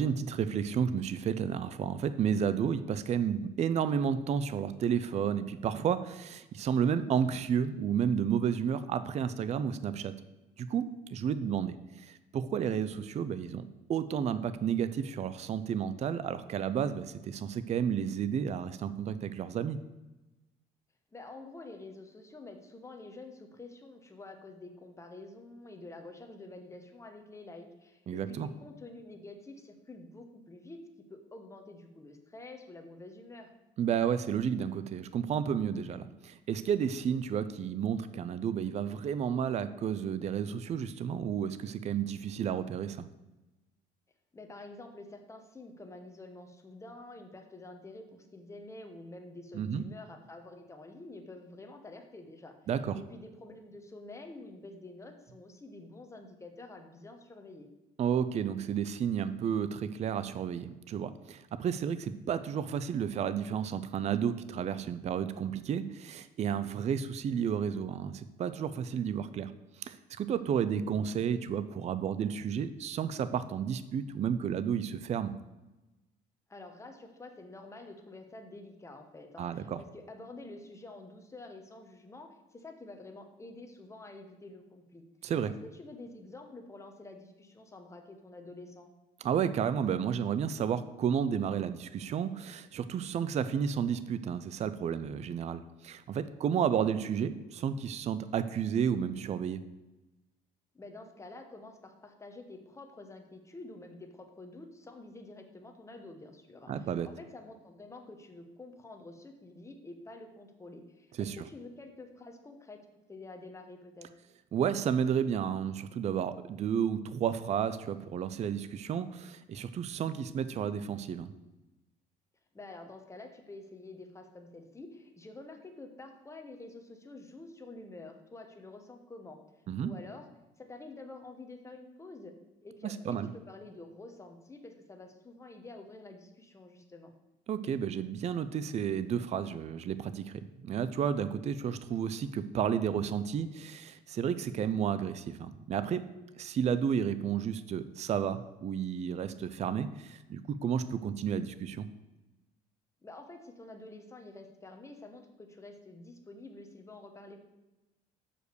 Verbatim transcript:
J'ai une petite réflexion que je me suis faite la dernière fois. En fait, mes ados, ils passent quand même énormément de temps sur leur téléphone et puis parfois, ils semblent même anxieux ou même de mauvaise humeur après Instagram ou Snapchat. Du coup, je voulais te demander, pourquoi les réseaux sociaux, bah, ils ont autant d'impact négatif sur leur santé mentale alors qu'à la base, bah, c'était censé quand même les aider à rester en contact avec leurs amis? Ben, en gros, les réseaux sociaux mettent souvent les jeunes sous pression, tu vois, à cause des comparaisons et de la recherche de validation avec les likes. Et puis, du Exactement. contenu négatif circule beaucoup plus vite, ce qui peut augmenter du coup le stress ou la mauvaise humeur. Bah ouais, c'est logique d'un côté. Je comprends un peu mieux déjà là. Est-ce qu'il y a des signes, tu vois, qui montrent qu'un ado, bah, il va vraiment mal à cause des réseaux sociaux justement, ou est-ce que c'est quand même difficile à repérer ça? Ben, par exemple, certains signes comme un isolement soudain, une perte d'intérêt pour ce qu'ils aimaient ou même des sautes Mhm. d'humeur après avoir été en ligne peuvent vraiment t'alerter déjà. Et puis, D'accord. des problèmes de sommeil ou une baisse des notes sont aussi des bons indicateurs à bien surveiller. Ok, donc c'est des signes un peu très clairs à surveiller, je vois. Après, c'est vrai que c'est pas toujours facile de faire la différence entre un ado qui traverse une période compliquée et un vrai souci lié au réseau, hein. C'est pas toujours facile d'y voir clair. Est-ce que toi, tu aurais des conseils, tu vois, pour aborder le sujet sans que ça parte en dispute ou même que l'ado il se ferme? Alors rassure-toi, c'est normal de trouver ça délicat en fait, hein, Ah, parce que d'accord. aborder le sujet en douceur et sans jugement, c'est ça qui va vraiment aider souvent à éviter le conflit. C'est vrai. Est-ce que tu veux des exemples pour lancer la discussion sans braquer ton adolescent? Ah ouais, carrément. Ben, moi, j'aimerais bien savoir comment démarrer la discussion, surtout sans que ça finisse en dispute, hein. C'est ça le problème euh, général. En fait, comment aborder le sujet sans qu'ils se sentent accusés ou même surveillés? Ben, dans ce cas-là, commence par partager tes propres inquiétudes ou même tes propres doutes sans viser directement ton ado, bien sûr, hein. Ah, pas En bête, fait, ça montre vraiment que tu veux comprendre ce qu'il vit et pas le contrôler. c'est Est-ce que sûr. tu veux quelques phrases concrètes pour t'aider à démarrer peut-être? Ouais, ça m'aiderait bien, hein, surtout d'avoir deux ou trois phrases, tu vois, pour lancer la discussion, et surtout sans qu'ils se mettent sur la défensive, hein. Bah alors dans ce cas-là, tu peux essayer des phrases comme celle-ci. J'ai remarqué que parfois les réseaux sociaux jouent sur l'humeur. Toi, tu le ressens comment? Ou Mhm. alors, ça t'arrive d'avoir envie de faire une pause? Et puis Ouais, c'est pas après, tu peux mal. parler de ressenti parce que ça va souvent aider à ouvrir la discussion, justement. OK, bah, j'ai bien noté ces deux phrases, je je les pratiquerai. Mais là, tu vois, d'un côté, tu vois, je trouve aussi que parler des ressentis, c'est vrai que c'est quand même moins agressif, hein. Mais après, si l'ado, il répond juste: «Ça va» ou il reste fermé, du coup, comment je peux continuer la discussion? Bah, en fait, si ton adolescent il reste fermé, ça montre que tu restes disponible s'il veut en reparler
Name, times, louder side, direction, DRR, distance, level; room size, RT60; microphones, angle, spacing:
voice 1, 0.0-10.1 10.6-13.6 13.9-19.8 28.1-28.5 33.8-43.1 49.5-49.8 52.7-53.0 58.0-69.5 69.8-75.3 79.4-79.8 85.2-85.5 89.2-99.6 106.7-107.1 111.2-111.4 114.5-121.3 129.7-129.9 132.8-133.3 137.5-146.0 146.4-151.9, right 8 dB, 40° right, 13 dB, 0.4 m, -32 dB
voice 2, 21.1-30.8 31.1-33.5 44.3-52.5 52.9-57.7 76.5-88.9 100.7-114.1 122.5-129.4 129.8-130.3 130.6-132.4 132.6-137.1 153.0-157.5, left 2 dB, 15° left, 4 dB, 1.1 m, -48 dB
6.3 x 5.0 x 6.7 m, 1.0 s
cardioid pair, 110°, 17 cm